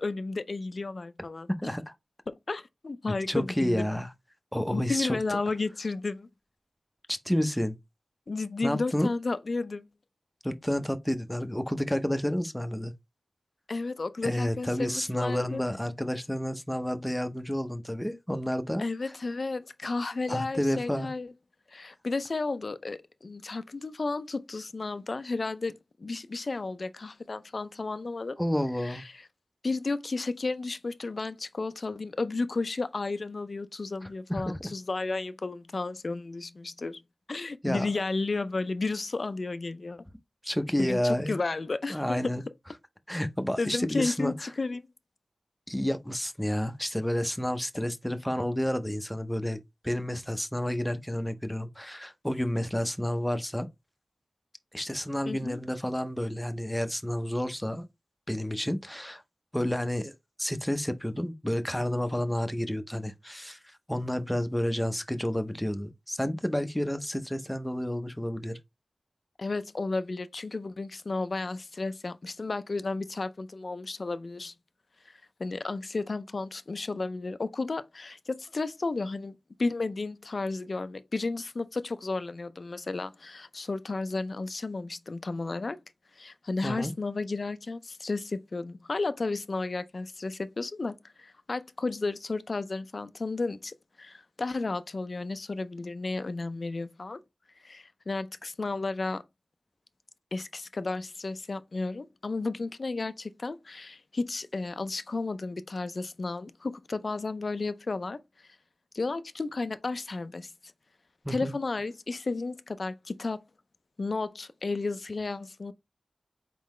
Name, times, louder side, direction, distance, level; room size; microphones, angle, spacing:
voice 1, 0.0-1.5 2.3-3.9 4.7-6.3 8.3-9.9 13.7-15.6 18.8-21.3 21.7-28.4 28.8-29.0 29.6-37.0 37.3-40.0 40.8-42.3 43.6-44.9 55.3-55.6 69.4-74.5 75.4-85.8 86.2-97.2 97.6-99.2 100.3-108.2 108.9-110.5 111.3-113.4 114.0-115.7, left 3 dB, 55° left, 0.4 m, -33 dB
voice 2, 3.3-4.1 4.5-5.2 7.1-7.8 8.6-9.1 10.4-12.9 14.2-19.1 20.3-21.1 28.4-29.0 34.3-34.6 37.6-37.9 40.4-41.3 41.9-42.4 43.1-44.3 45.7-49.6 49.8-53.7 54.7-57.8 58.3-59.2 59.5-63.6 63.9-68.6 86.6-86.9 111.2-111.5, equal, 5° left, 0.6 m, -30 dB
4.6 x 3.7 x 3.1 m
wide cardioid pair, 90°, 0 cm